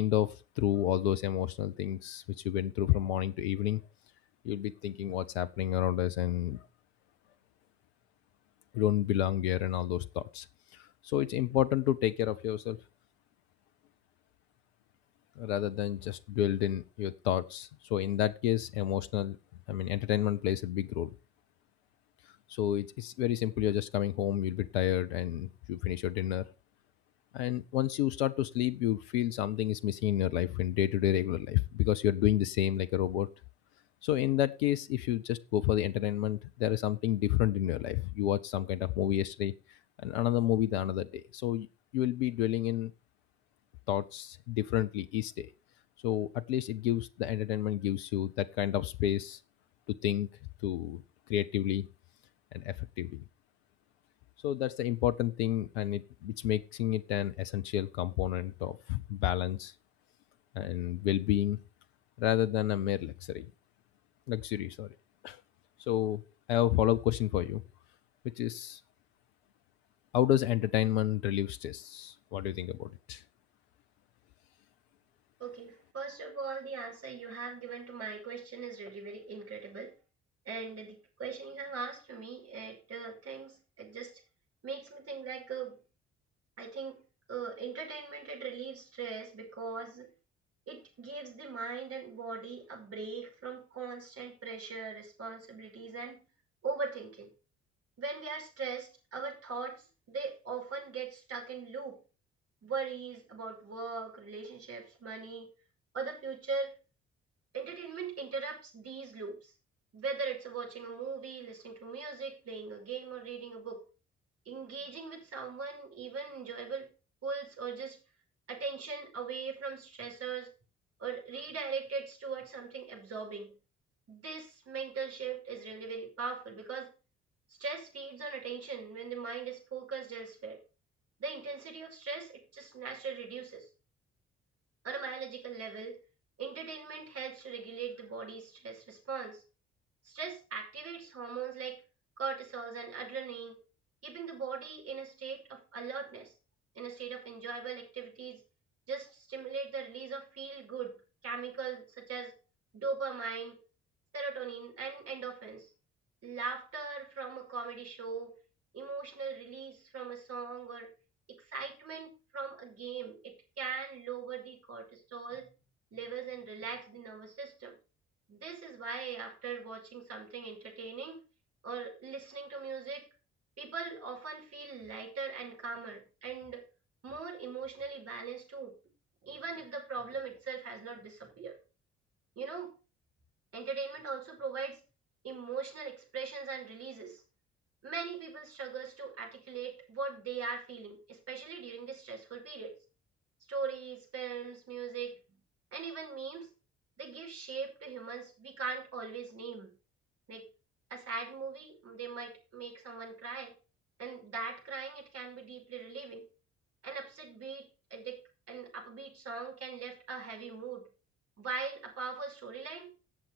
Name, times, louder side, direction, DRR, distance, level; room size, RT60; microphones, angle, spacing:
voice 1, 0.0-3.8 4.4-6.6 8.7-10.5 10.7-12.8 15.4-19.4 19.7-21.1 22.5-26.5 27.3-33.3 34.0-39.5 40.0-41.7 41.9-42.9 43.9-45.5 46.0-49.4 50.0-50.3 50.6-51.0 51.3-51.9 52.5-53.2 54.4-59.7 60.5-61.6 62.2-63.5 64.3-64.9 65.2-65.4 65.9-66.2 66.5-67.6 68.4-68.8 70.1-73.2, left 12 dB, 75° left, 14 dB, 0.6 m, -30 dB
voice 2, 75.4-79.9 80.5-84.2 84.6-85.8 86.6-87.0 87.3-90.1 90.7-96.2 96.6-97.3 98.0-102.0 102.6-105.5 105.9-106.8 107.5-109.5 109.9-113.8 114.5-116.9 117.2-118.0 118.5-120.5 121.0-123.5 124.1-126.9 127.5-130.6 131.2-133.7 134.8-136.0 136.4-139.4 140.0-141.8 142.2-143.6 144.0-146.3 146.8-148.4 148.9-152.3 152.7-153.6 154.1-155.7 156.2-158.4 158.7-160.9 161.3-165.5 165.9-167.8 168.3-171.2 171.6-173.1 173.6-176.6 177.0-178.8 179.2-181.6 182.4-182.7 183.5-184.8 185.2-187.2 187.8-192.8 193.5-195.2 195.7-196.5 197.0-199.7 200.3-200.5 200.9-203.5 204.0-206.3 206.8-208.2 208.5-210.8 211.4-212.9, right 5 dB, 45° right, 1 dB, 5.5 m, -40 dB
17.5 x 7.2 x 3.3 m, 0.32 s
figure-of-eight pair, 45°, 32 cm